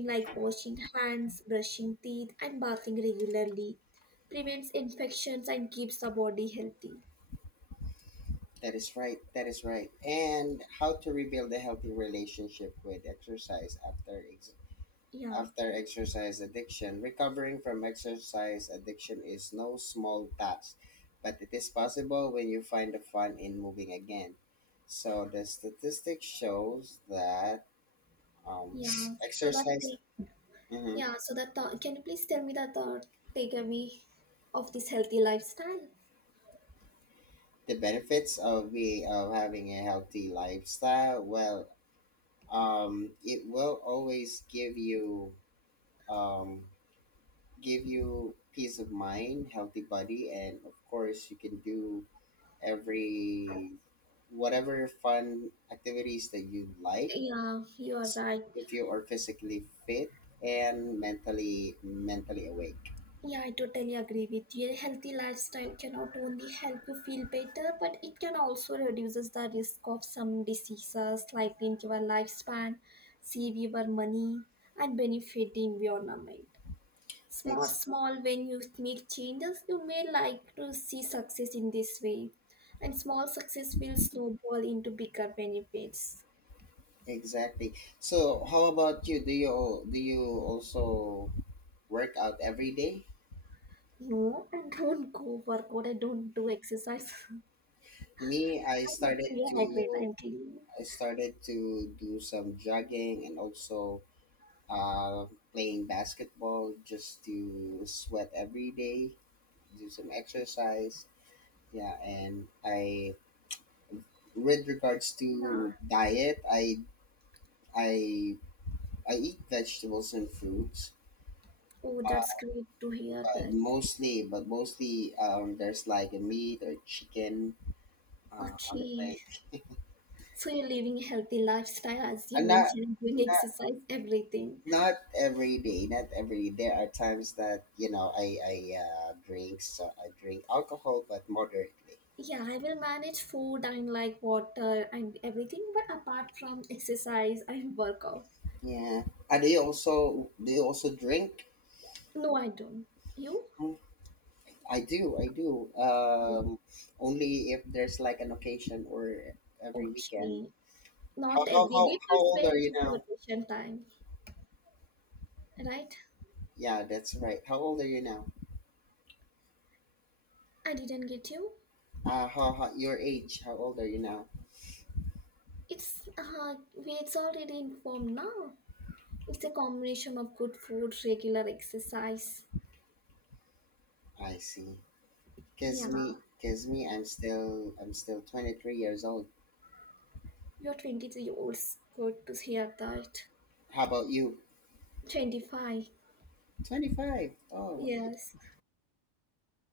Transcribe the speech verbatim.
like washing hands, brushing teeth, and bathing regularly prevents infections and keeps the body healthy. That is right. That is right. And how to rebuild a healthy relationship with exercise after ex- Yeah, after exercise addiction. Recovering from exercise addiction is no small task, but it is possible when you find the fun in moving again. So the statistics shows that um, yeah. So that exercise. take, Mhm. yeah. So that thought, can you please tell me that thought takeaway of this healthy lifestyle? The benefits of be of having a healthy lifestyle. Well, um, it will always give you um, give you peace of mind, healthy body, and of course you can do every whatever fun activities that you like Yeah, you are right. if you are physically fit and mentally mentally awake. Yeah, I totally agree with you. A healthy lifestyle can not only help you feel better, but it can also reduces the risk of some diseases like in your lifespan, save your money, and benefit the environment. Small, Ex- small, when you make changes, you may like to see success in this way, and small success will snowball into bigger benefits. exactly. So how about you? Do you do you also work out every day? No, I don't go workout, I don't do exercise. Me, I I just started rehydrate to and clean. I started to do some jogging and also uh, playing basketball just to sweat every day, do some exercise. Yeah, and I, with regards to Yeah. diet, I I I eat vegetables and fruits, Oh, uh, that's great to hear but that. mostly, but mostly, um, there's like a meat or chicken uh, on the Okay. plate. So you're living a healthy lifestyle as you And not mentioned, doing not exercise, everything. not every day, not every day. There are times that you know I I uh, drink so I drink alcohol, but moderately. Yeah, I will manage food and like water and everything, but apart from exercise and workout. Yeah. And do you also do you also drink? No, I don't. You? Mm, I do, I do. Oh, Um, only if there's like an occasion or every weekend. okay. How Not how every how, day, how just old when are you it's now? vacation time, right? Yeah, that's right. How old are you now? I didn't get you. Uh, how, how your age? How old are you now? It's uh, it's already informed now. It's a combination of good food, regular exercise. I see. Cause Yeah, me, cause me, I'm still I'm still twenty-three years old. you're twenty-three years old. Good to hear that. How about you? twenty-five. twenty-five. Oh, Yes.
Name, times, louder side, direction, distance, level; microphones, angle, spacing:
voice 1, 0.0-3.8 4.3-7.0 15.1-15.5 28.7-30.0 30.5-30.6 30.9-33.1 33.3-34.0 34.5-35.9 36.5-36.6 53.5-53.6 57.1-58.7 63.2-74.4 74.8-76.5 77.3-82.3 82.6-86.1 94.0-97.4 98.2-98.3 98.8-101.0 115.3-115.8 121.8-123.5 128.4-129.2 130.4-134.6 142.2-148.3 152.1-152.8 153.2-153.5 156.2-156.4 159.7-160.5 161.2-163.0 163.3-163.8 165.6-166.0 170.6-171.6 175.7-178.6 178.9-179.0 179.3-182.4 185.7-186.2 189.7-189.9 190.6-191.7 191.9-193.3 195.0-195.9 197.8-198.2, left 1 dB, 10° right, 2.2 m, -35 dB
voice 2, 8.2-14.5 15.3-20.7 21.2-24.4 24.9-27.6 28.4-29.9 30.7-31.0 37.7-41.7 42.5-45.4 46.1-46.7 47.6-52.0 52.6-53.8 54.3-57.1 58.0-58.2 58.5-63.0 66.1-66.2 66.9-67.0 76.6-76.7 77.1-77.7 83.7-84.1 87.1-91.4 91.9-93.0 97.8-100.1 100.7-104.0 104.7-109.2 109.7-111.0 111.7-113.2 113.5-113.6 113.9-114.0 114.3-116.9 117.7-118.4 118.7-120.9 122.0-122.4 123.2-127.5 128.3-129.8 130.2-130.4 132.3-132.7 133.1-133.5 134.7-142.0 148.6-151.4 151.7-152.1 153.6-153.8 154.5-159.3 159.6-160.4 161.3-163.0 165.6-165.7 166.6-168.6 172.0-175.1 179.3-179.4 184.2-184.8 185.6-189.3 193.7-194.4 196.6-197.9, left 3 dB, 90° left, 2.7 m, -33 dB
omnidirectional pair, 1.3 m